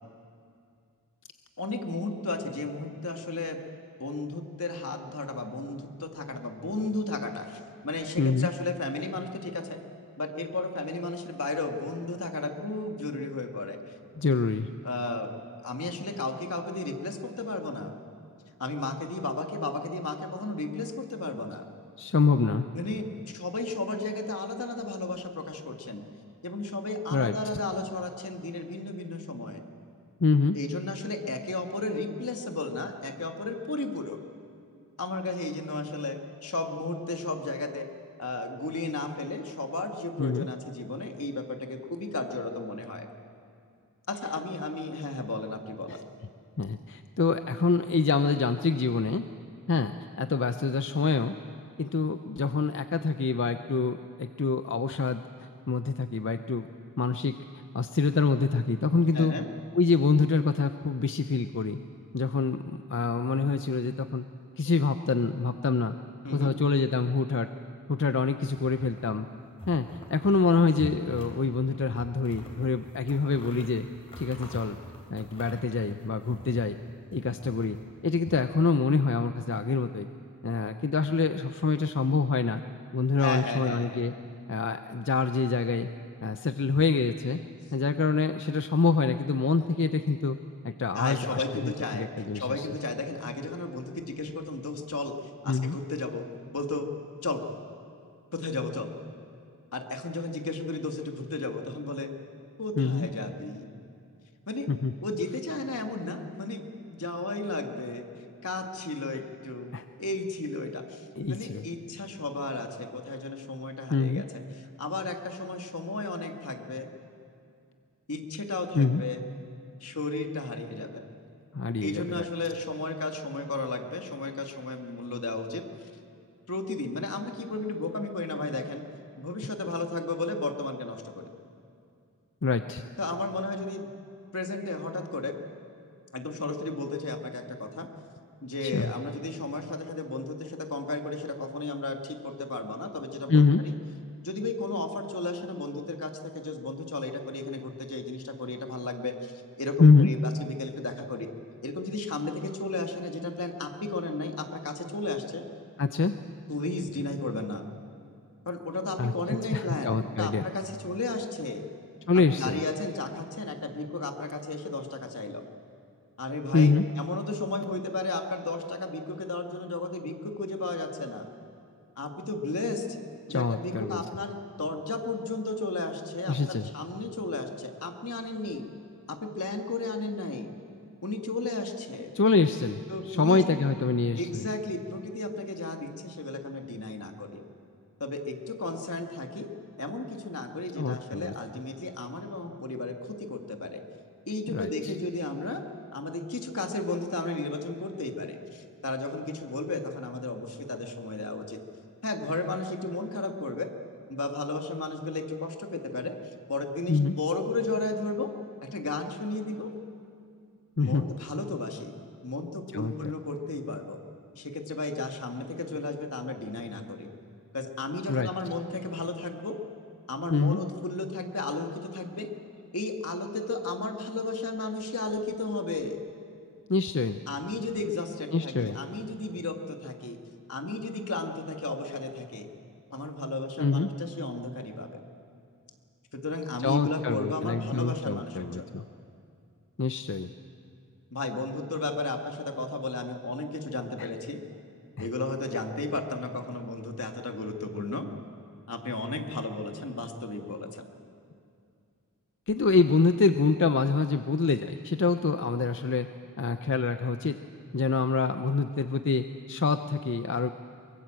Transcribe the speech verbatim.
অনেক মুহূর্ত আছে যে মুহূর্তে আসলে বন্ধুত্বের হাত ধরাটা বা বন্ধুত্ব থাকাটা বা বন্ধু থাকাটা মানে হুম, সেক্ষেত্রে আসলে ফ্যামিলি মানুষ তো ঠিক আছে। বাট এরপরও ফ্যামিলি মানুষের বাইরেও বন্ধু থাকাটা খুব জরুরি হয়ে পড়ে। জরুরি। আ আমি আসলে কাউকে, কাউকে দিয়ে রিপ্লেস করতে পারব না। আমি মাকে দিয়ে বাবাকে, বাবাকে দিয়ে মাকে কখনো রিপ্লেস করতে পারব না। সম্ভব না। মানে সবাই সবার জায়গাতে আলাদা, আলাদা ভালোবাসা প্রকাশ করছেন এবং সবাই আলাদা, রাইট। আলাদা আলো ছড়াচ্ছেন দিনের ভিন্ন, ভিন্ন সময়ে। হুম, হুম। এইজন্য আসলে একে অপরের রিপ্লেসেবল না, একে অপরের পরিপূরক। আমার কাছে এইজন্য আসলে সব মুহূর্তে সব জায়গাতে আ গুলিয়ে না ফেলে সবার যে হুম, হুম। প্রয়োজন আছে জীবনে এই ব্যাপারটাকে খুবই কার্যরত মনে হয়। আচ্ছা আমি আমি হ্যাঁ, হ্যাঁ বলেন, আপনি বলেন। হ্যাঁ, তো এখন এই যে আমাদের যান্ত্রিক জীবনে, হ্যাঁ? এত ব্যস্ততার সময়েও কিন্তু যখন একা থাকি বা একটু, একটু অবসাদ মধ্যে থাকি বা একটু মানসিক অস্থিরতার মধ্যে থাকি, তখন কিন্তু হ্যাঁ, ওই যে বন্ধুটার কথা খুব বেশি ফিল করি। যখন আ মনে হয়েছিল যে তখন কিছুই ভাবতাম ভাবতাম না। হু, হু। কোথাও চলে যেতাম হুটহাট, হুটহাট অনেক কিছু করে ফেলতাম। হ্যাঁ? এখনো মনে হয় যে অ ওই বন্ধুটার হাত ধরি, ধরে একইভাবে বলি যে, "ঠিক আছে চল।" আ একটু বেড়াতে যাই বা ঘুরতে যাই, এই কাজটা করি। এটা কিন্তু এখনো মনে হয় আমার কাছে আগের মতোই। অ্যা কিন্তু আসলে সবসময় এটা সম্ভব হয় না। বন্ধুরা হ্যাঁ, অনেক হ্যাঁ, সময় হ্যাঁ। অনেকে আ যার যে জায়গায় আ সেটেল হয়ে গিয়েছে, যার কারণে সেটা সম্ভব হয় না। কিন্তু মন থেকে এটা কিন্তু একটা চায়, আর্জ সবাই আসে, কিন্তু ভিতর চায়। থেকে একটা জিনিস সবাই আসে। কিন্তু চায়। দেখেন আগে যখন আমার বন্ধুকে জিজ্ঞেস করতাম, "দোস্ত চল হুম, আজকে হুম। ঘুরতে যাবো।" বলত, "চল, কোথায় যাবো চল।" আর এখন যখন জিজ্ঞাসা করি, "দোস্ত একটু ঘুরতে যাবো?" তখন বলে, হুম, হুম। "কোথায় যাবি?" মানে হুম, হুম। ও যেতে চায় না এমন না। মানে যাওয়াই লাগবে। কাজ ছিল একটু, এই ছিল এটা। এই মানে ছিল। ইচ্ছা সবার আছে। কোথায় যেন সময়টা হুম, হারিয়ে হুম। গেছে। আবার একটা সময়, সময় অনেক থাকবে, ইচ্ছেটাও হুম, হুম। থাকবে, শরীরটা হারিয়ে যাবে। হারিয়ে এইজন্য যাবে। রাইট। আসলে সময়ের কাজ সময়ে করা লাগবে। সময়ের কাজ সময়ে মূল্য দেওয়া উচিত। প্রতিদিন মানে আমরা কি পরিমাণ একটু বোকামি করি না ভাই দেখেন। ভবিষ্যতে ভালো থাকবো বলে বর্তমানকে নষ্ট করি। রাইট। তো আমার মনে হয় যদি প্রেজেন্ট এ হঠাৎ করে একদম সরাসরি বলতে চাই আপনাকে একটা কথা যে, শিওর। আমরা যদি সময়ের সাথে, সাথে বন্ধুত্বের সাথে কম্পেয়ার করি সেটা কখনোই আমরা ঠিক করতে পারব না। তবে যেটা হুম, বলতে হুম। পারি, যদি ভাই কোনো অফার চলে আসে না বন্ধুত্বের কাছ থেকে জাস্ট বন্ধু চল এটা করি, এখানে ঘুরতে যাই, এই জিনিসটা করি, এটা ভাল লাগবে। এরকম হুম, হুম। করি, আজকে বিকেলে একটু দেখা করি। এরকম যদি সামনে থেকে চলে আসে না যেটা প্ল্যান আপনি করেন নাই, আপনার কাছে চলে আসছে, আচ্ছা। প্লিজ ডিনাই করবেন না। কারণ ওটা তো আপনি আচ্ছা, করেন আচ্ছা। নাই প্ল্যান। চমৎকার ওটা আইডিয়া। আপনার কাছে চলে আসছে। চলে আপনি এসছে। দাঁড়িয়ে আছেন, চা খাচ্ছেন, একটা ভিক্ষুক আপনার কাছে এসে ৳দশ টাকা চাইল। আরে হুম, ভাই, হুম। এমনও তো সময় হইতে পারে আপনার ৳দশ টাকা ভিক্ষুককে দেওয়ার জন্য জগতে ভিক্ষুক খুঁজে পাওয়া যাচ্ছে না। আপনি তো ব্লেসড যে একটা চমৎকার ভিক্ষুক বলছেন। আপনার দরজা পর্যন্ত চলে আসছে, আপনার এসেছে। সামনে চলে আসছে। আপনি আনেননি। আপনি প্ল্যান করে আনেন নাই। উনি চলে আসছে। চলে এসছেন। তো সময় প্লিজ তাকে হয়তোবা নিয়ে এসছেন। এক্সাক্টলি প্রকৃতি আপনাকে যা দিচ্ছে সেগুলোকে আমরা ডিনাই না করি। তবে একটু কনসার্ন থাকি, এমন কিছু না করি যেটা চমৎকার আসলে বলেছেন। আল্টিমেটলি আমার এবং আমার পরিবারের ক্ষতি করতে পারে। এইটুকু রাইট। দেখে যদি আমরা আমাদের কিছু কাছের বন্ধু তো আমরা নির্বাচন করতেই পারি। তারা যখন কিছু বলবে তখন আমাদের অবশ্যই তাদের সময় দেওয়া উচিত। হ্যাঁ, ঘরের মানুষ একটু মন খারাপ করবে বা ভালোবাসার মানুষগুলো একটু কষ্ট পেতে পারে। পরের দিনই হুম, হুম। বড় করে জড়ায় ধরবো, একটা গান শুনিয়ে দিব। হুম, মন হুম। তো ভালো তো বাসি। মন তো ভুল চমৎকার। করলেও করতেই পারবো। সেক্ষেত্রে ভাই যা সামনে থেকে চলে আসবে তা আমরা ডিনাই না করি। কজ আমি যখন রাইট। আমার মন থেকে ভালো থাকবো, আমার হুম, মন হুম। উৎফুল্ল থাকবে, আলোকিত থাকবে। এই আলোতে তো আমার ভালোবাসার মানুষই আলোকিত হবে। নিশ্চয়ই, আমি যদি এক্সহস্টেড থাকি, নিশ্চয়ই। আমি যদি বিরক্ত থাকি, আমি যদি ক্লান্ত থাকি, অবসাদে থাকি, আমার ভালোবাসার হুম, হুম। মানুষটা সে অন্ধকারই পাবে। সুতরাং আমি এগুলা চমৎকার করবো বলেছেন। আমার একদম ভালোবাসার চমৎকার মানুষের জন্য। বলেছেন। নিশ্চয়ই। ভাই বন্ধুত্বর ব্যাপারে আপনার সাথে কথা বলে আমি অনেক কিছু জানতে পেরেছি। এগুলো হয়তো জানতেই পারতাম না কখনো বন্ধুত্ব এতটা গুরুত্বপূর্ণ। আপনি অনেক ভালো বলেছেন, বাস্তবিক বলেছেন। কিন্তু এই বন্ধুত্বের গুণটা মাঝে, মাঝে বদলে যায়। সেটাও তো আমাদের আসলে আ খেয়াল রাখা উচিত। যেন আমরা বন্ধুত্বের প্রতি সৎ থাকি, আরো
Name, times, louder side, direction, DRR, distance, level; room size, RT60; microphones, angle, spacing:
voice 1, 1.6-3.6 4.0-9.8 10.2-13.8 14.8-15.3 15.6-17.9 18.6-21.6 22.7-26.0 26.4-29.6 30.5-34.2 35.0-37.9 38.2-43.1 44.1-46.0 59.1-59.5 66.2-66.5 83.2-84.0 90.9-92.1 92.3-95.1 95.4-96.3 96.5-96.9 97.2-97.4 98.3-98.9 99.7-102.1 102.6-103.7 104.5-104.7 105.0-108.1 108.4-109.7 110.0-111.0 111.3-114.3 114.8-116.9 118.1-119.2 119.8-121.0 121.8-125.6 126.5-128.9 129.2-131.3 133.0-133.9 134.3-135.3 136.1-137.9 138.4-143.7 144.2-151.3 151.6-155.4 156.5-157.6 158.5-161.6 162.1-165.4 166.2-171.3 172.0-172.9 173.3-178.6 179.1-180.5 181.0-182.1 182.9-183.4 184.2-187.4 188.0-189.5 189.8-193.8 194.3-195.6 195.9-201.6 202.0-203.7 204.1-206.2 206.5-208.3 208.6-209.7 210.8-211.9 212.2-214.0 214.4-217.1 217.5-219.6 220.1-222.3 222.7-226.0 227.3-230.2 230.5-232.5 232.9-235.0 236.1-238.8 241.1-244.4 245.0-248.1 248.7-250.9, left 3 dB, 80° left, 4 dB, 1.9 m, -33 dB
voice 2, 8.2-8.5 14.2-14.7 22.0-22.7 27.1-27.3 30.2-30.6 40.2-40.5 45.9-46.0 46.6-49.2 49.7-49.9 50.2-51.3 51.8-55.2 55.7-56.7 57.0-59.3 59.7-61.8 62.1-64.2 64.6-65.9 66.3-67.5 67.9-69.3 69.7-73.9 74.2-74.8 75.1-76.8 77.1-77.8 78.0-80.1 80.4-82.6 82.9-84.1 84.5-85.9 86.2-87.4 87.7-90.4 90.6-92.7 95.5-95.8 102.8-103.1 104.7-104.9 109.7-109.8 111.2-111.6 113.9-114.2 118.7-119.0 121.5-122.3 132.4-132.8 138.6-138.9 143.3-143.6 149.8-150.1 155.8-156.1 159.0-159.1 159.5-160.4 162.1-162.6 166.5-166.8 173.3-174.0 176.3-176.7 182.1-182.8 183.1-184.4 190.8-191.3 194.5-194.7 206.9-207.1 210.8-211.0 212.7-213.1 218.1-218.3 220.3-220.6 226.7-227.2 228.3-228.8 233.6-233.9 236.6-238.8 239.8-240.3 245.0-245.1 252.5-256.1 256.4-257.4 257.7-260.5, left 4 dB, 55° left, 10 dB, 0.6 m, -26 dB
sound 1, 68.5-69.2 69.6-70.4 70.7-71.4 71.7-76.7 77.1-78.4, left 1 dB, 25° left, 3.4 m, -45 dB
23.5 x 23.0 x 7.6 m, 2.4 s
head